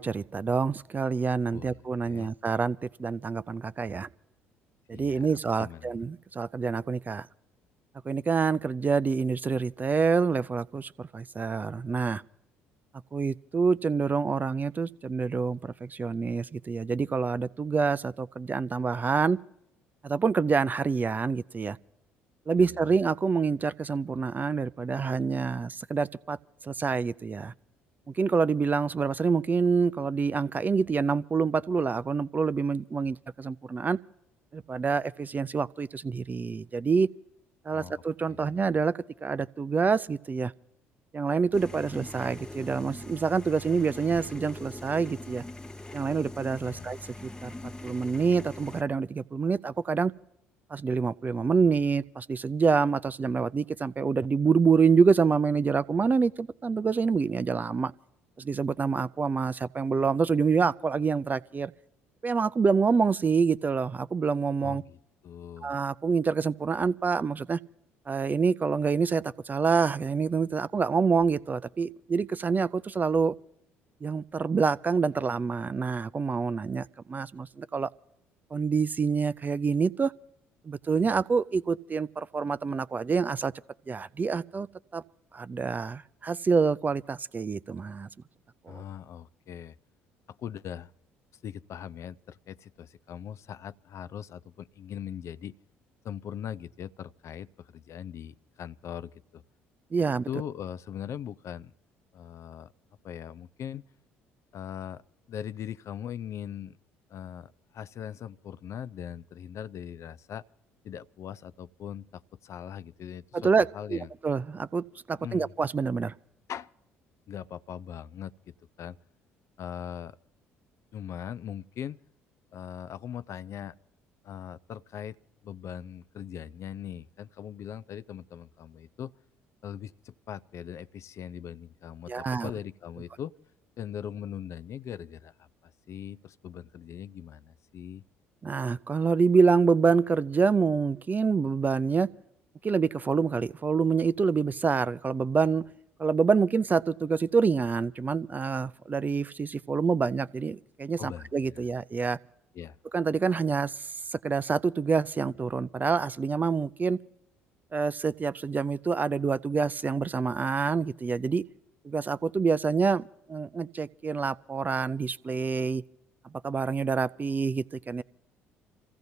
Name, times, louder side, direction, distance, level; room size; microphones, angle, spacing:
voice 1, 0.0-4.1 4.9-7.3 8.0-12.2 13.1-19.4 20.0-21.8 22.5-26.4 26.6-27.5 28.1-34.0 34.5-37.1 37.7-40.5 41.1-45.4 45.9-47.5 47.8-50.1 50.7-57.9 58.4-61.7 62.2-64.8 65.6-67.6 68.1-73.3 74.0-77.9 78.5-80.1 80.7-83.5 83.9-84.7 84.9-85.0 85.3-88.1 88.7-88.8 99.9-100.3 113.3-116.1 132.1-132.5 138.4-142.1 142.6-145.6 146.0-152.2 152.9-157.0 157.7-161.4 161.8-165.8 166.4-168.0, right 5 dB, 25° right, 0.5 m, -27 dB
voice 2, 1.5-2.3 4.9-6.0 22.6-22.7 37.7-38.0 38.3-38.7 46.6-46.9 64.6-65.0 65.2-65.8 88.7-89.7 90.3-90.9 91.4-95.5 96.0-99.4 100.3-101.7 102.1-102.7 103.0-103.8 104.5-105.0 105.3-106.8 107.1-110.4 110.8-114.1 115.2-115.5 116.5-116.7 117.3-118.3 118.8-119.0 119.6-120.2 120.9-122.0 122.5-123.7 124.2-125.2 125.4-129.1 129.6-133.3 133.8-138.0 151.0-151.7 152.5-152.8, left 9 dB, 45° left, 0.5 m, -40 dB
Fridge Interior, 41.5-48.8, left 2 dB, 10° left, 0.8 m, -42 dB
28.5 x 15.5 x 2.7 m
figure-of-eight pair, 55°, 7 cm